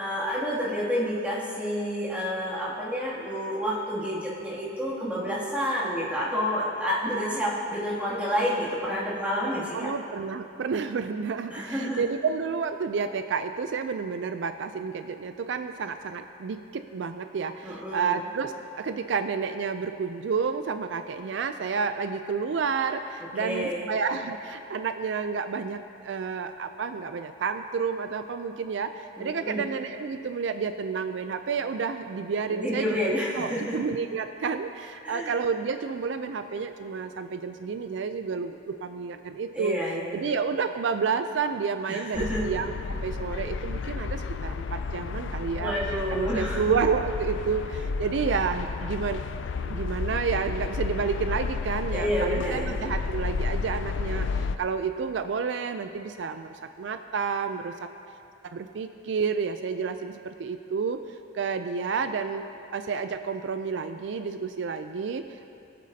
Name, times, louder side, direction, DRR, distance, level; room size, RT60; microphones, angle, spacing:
voice 1, 0.0-9.9 11.5-12.1 17.6-18.2 23.4-23.8 29.2-29.7 32.5-33.8 35.0-35.3 39.5-40.2 41.9-42.5 45.6-46.6 51.9-52.7, equal, 5° right, -9 dB, 2.4 m, -29 dB
voice 2, 9.7-39.8 40.1-45.7 46.1-49.2 49.6-57.9 58.4-61.0 61.3-62.4 62.7-65.5, right 5 dB, 65° right, 8 dB, 0.4 m, -30 dB
sound 1, 42.1-54.6, left 4 dB, 75° left, 0.4 m, -32 dB
22.0 x 8.3 x 2.8 m, 2.9 s
head